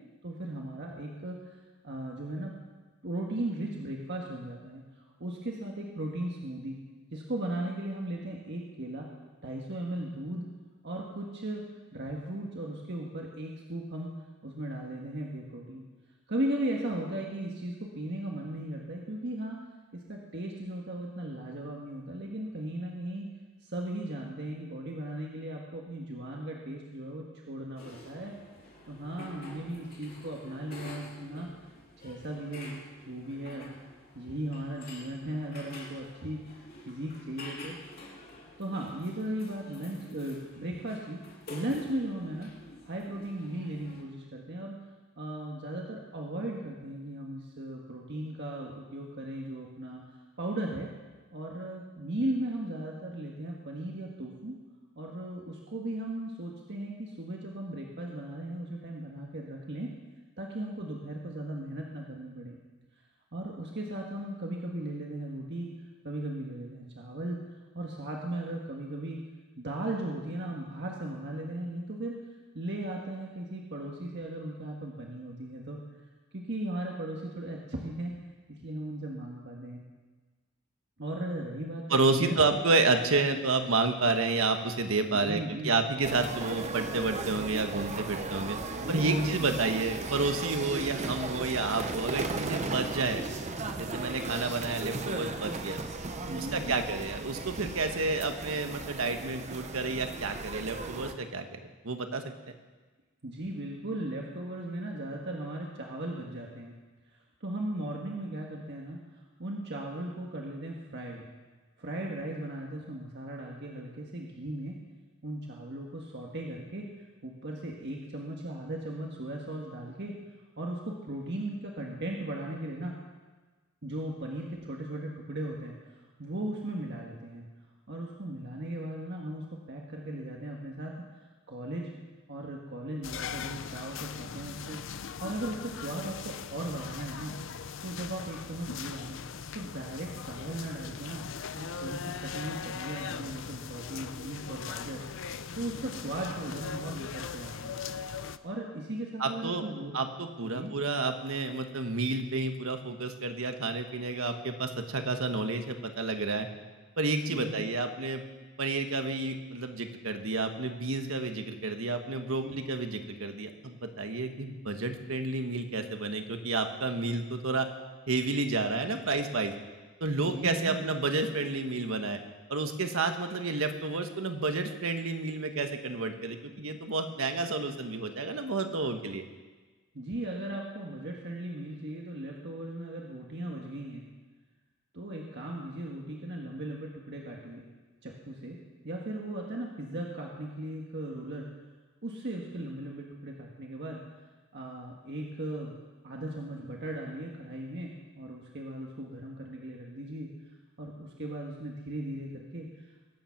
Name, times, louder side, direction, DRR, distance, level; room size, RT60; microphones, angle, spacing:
voice 1, 0.2-1.4 1.8-2.5 3.0-4.8 5.2-6.7 7.1-9.1 9.4-10.5 10.8-11.6 11.9-14.2 14.4-15.8 16.3-19.6 19.9-23.3 23.6-28.3 28.9-31.5 32.0-33.7 34.1-37.7 38.6-41.2 41.5-42.5 42.8-44.8 45.2-50.0 50.4-50.9 51.3-54.6 55.0-59.9 60.4-62.6 63.3-65.8 66.0-67.4 67.7-69.2 69.6-72.1 72.5-75.8 76.3-78.1 78.5-79.8 81.0-82.6 85.1-85.7 88.7-89.8 96.3-96.8 103.2-106.7 107.1-109.0 109.4-111.2 111.8-114.7 115.2-120.1 120.6-122.9 123.8-125.7 126.2-127.4 127.9-131.0 131.5-131.9 132.3-137.3 137.8-139.2 139.5-141.2 141.6-145.0 145.5-147.8 148.2-149.9 150.4-150.7 157.3-157.6 162.3-162.6 170.2-170.8 179.9-184.0 184.9-187.6 188.0-188.6 188.8-191.5 192.0-194.0 194.5-195.8 196.0-200.3 200.8-202.7, right 1 dB, 55° right, -1 dB, 1.6 m, -37 dB
sound 1, 27.8-44.0, left 1 dB, 45° left, 3.1 m, -49 dB
voice 2, 81.9-88.6 88.9-93.2 93.8-95.8 96.3-101.5 101.8-102.3 149.2-149.6 149.9-156.5 157.0-158.2 158.6-167.7 168.1-169.5 170.0-172.2 172.5-179.2, right 3 dB, 80° right, 7 dB, 1.3 m, -30 dB
sound 2, 86.0-101.1, right 3 dB, 35° right, 0.9 m, -36 dB
sound 3, 133.0-148.4, left 6 dB, 65° left, 0.5 m, -40 dB
21.0 x 8.9 x 5.9 m, 1.3 s
head